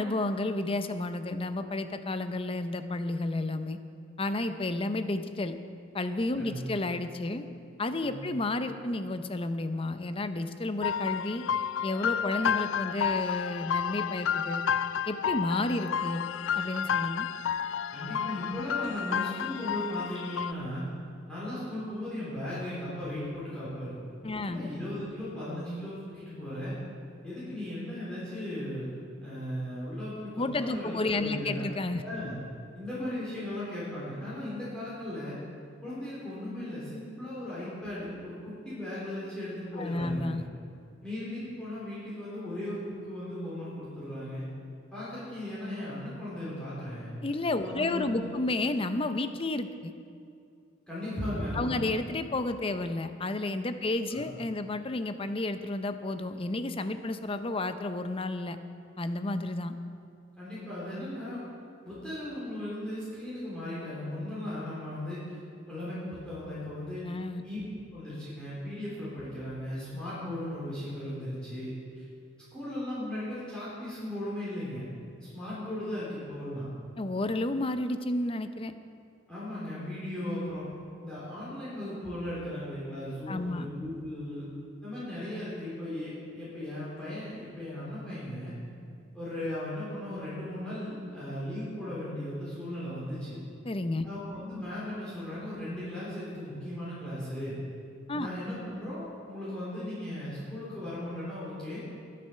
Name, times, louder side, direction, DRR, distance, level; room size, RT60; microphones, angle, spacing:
voice 1, 0.0-3.8 4.2-5.6 5.9-7.5 7.8-11.4 11.8-14.6 15.1-16.2 16.6-17.3 24.2-24.6 30.4-32.0 39.7-40.4 47.2-49.9 51.5-58.6 59.0-59.8 67.1-67.4 77.0-78.7 80.3-80.5 83.3-83.7 93.6-94.1 98.1-98.3, left 2 dB, 30° left, 10 dB, 0.6 m, -31 dB
Tentacle Wedding, 10.8-20.5, left 8 dB, 75° left, 0.4 m, -31 dB
voice 2, 17.9-20.8 21.3-23.9 24.3-26.8 27.2-28.9 29.2-31.6 32.0-32.4 32.7-35.4 35.8-40.4 41.0-44.4 44.9-47.1 47.6-48.4 50.9-51.8 53.8-53.9 54.1-54.3 60.4-61.4 61.8-65.4 65.7-67.0 67.4-67.6 67.9-72.0 72.5-74.8 75.2-76.6 79.3-80.7 81.0-84.5 84.8-88.5 89.1-93.4 94.0-97.5 98.1-101.8, left 1 dB, 5° left, -11 dB, 3.5 m, -37 dB
21.5 x 7.6 x 5.6 m, 2.4 s
head